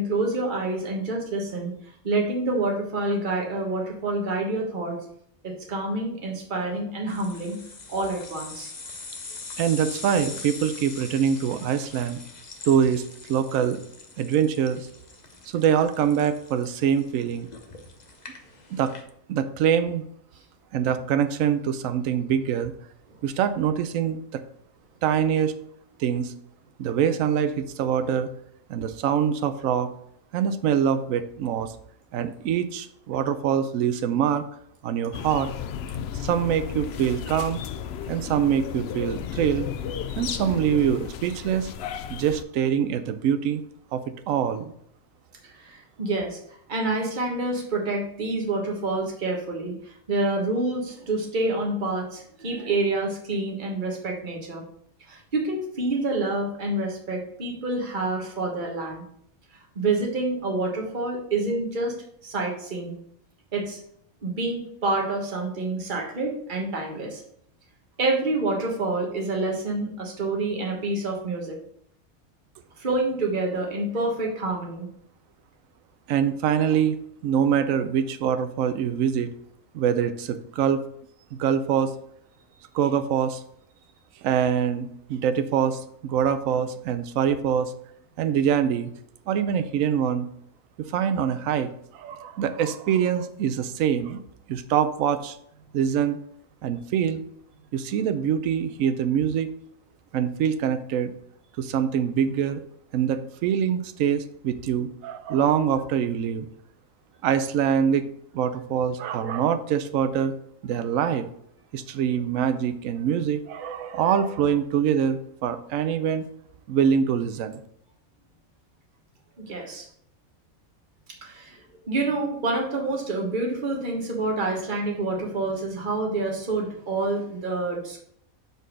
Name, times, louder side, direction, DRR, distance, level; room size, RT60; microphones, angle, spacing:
voice 1, 0.0-1.7 2.0-5.0 5.4-7.6 7.9-8.7 45.4-46.4 46.7-54.6 55.1-59.0 59.7-62.0 62.2-62.9 63.5-63.8 64.2-67.2 68.0-71.6 72.8-74.9 119.4-119.9 121.2-128.0, right 2 dB, 35° right, 0 dB, 1.4 m, -27 dB
sound 1, 7.1-19.0, left 3 dB, 35° left, 0.9 m, -42 dB
voice 2, 9.6-12.2 12.6-13.8 14.2-14.9 15.5-17.5 18.7-18.9 19.3-20.0 20.7-22.7 23.2-24.4 25.0-25.5 26.0-26.3 26.8-28.3 28.7-29.9 30.3-31.7 32.1-34.5 34.8-35.5 36.1-37.6 38.1-39.7 40.2-41.7 42.1-43.6 43.9-44.7 76.1-77.0 77.2-79.3 79.7-80.8 81.3-81.9 82.7-83.4 84.2-87.7 88.2-88.9 89.3-90.3 90.8-94.2 94.5-95.4 95.7-96.2 96.6-97.2 97.7-99.5 100.1-101.1 101.6-102.6 102.9-106.5 107.2-108.1 108.3-110.3 110.6-111.3 111.7-116.3 116.7-117.6, right 8 dB, 75° right, 11 dB, 1.0 m, -24 dB
Birds Chirping and small amount of dog barking in background, 35.1-42.4, left 9 dB, 65° left, 0.6 m, -34 dB
5.3 x 4.4 x 6.1 m, 0.69 s
omnidirectional pair, 1.5 m